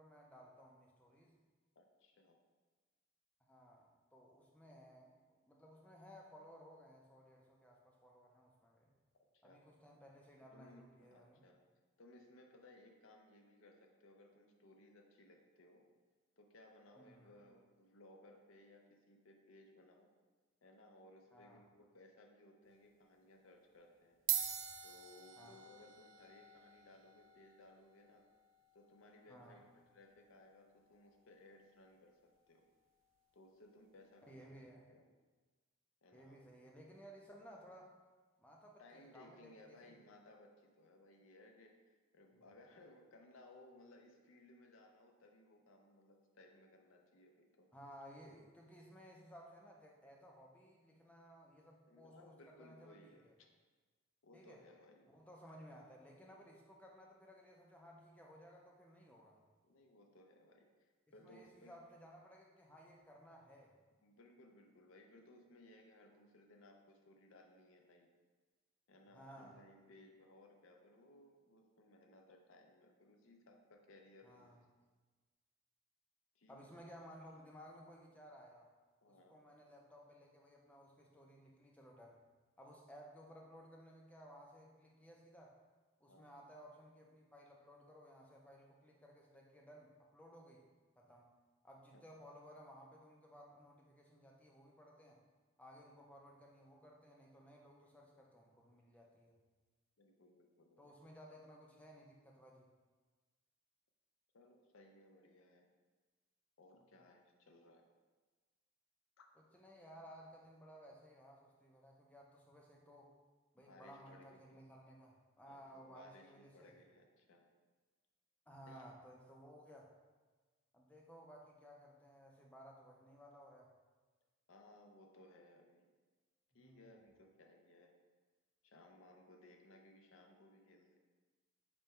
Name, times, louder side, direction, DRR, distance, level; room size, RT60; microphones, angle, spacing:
voice 1, 0.0-1.3 3.4-8.9 9.4-11.4 17.0-17.3 21.3-21.6 25.4-25.6 29.3-29.6 34.3-34.9 36.1-37.9 38.4-39.9 47.7-53.3 54.3-54.6 55.1-59.4 61.2-63.7 69.1-69.6 74.2-74.6 76.5-78.7 79.1-82.3 82.6-85.6 86.0-90.7 91.0-91.3 91.6-95.2 95.6-99.4 100.8-102.7 106.8-107.0 109.5-113.2 113.5-116.7 118.5-119.9 120.7-123.7 126.5-126.9, equal, 5° left, -1 dB, 0.5 m, -58 dB
voice 2, 1.8-2.4 9.3-9.6 10.4-11.6 12.0-15.8 16.4-20.1 20.6-24.2 24.8-28.3 28.7-32.6 33.3-34.5 34.9-35.1 36.0-36.5 38.8-41.8 42.1-47.7 51.9-53.5 54.2-55.1 55.4-55.5 56.2-56.4 59.6-61.8 64.0-68.1 68.9-74.7 76.3-76.6 79.0-79.3 86.1-86.3 91.9-92.0 100.0-100.9 104.3-105.7 106.6-107.8 109.2-109.3 113.7-114.6 115.4-117.5 118.7-118.9 124.5-125.9 126.5-127.9 128.6-131.0, left 1 dB, 75° left, 3 dB, 0.6 m, -62 dB
sound 1, 22.7-22.9 23.8-23.9 24.1-32.8, right 10 dB, 60° right, 0.3 m, -46 dB
5.3 x 2.2 x 4.2 m, 1.3 s
head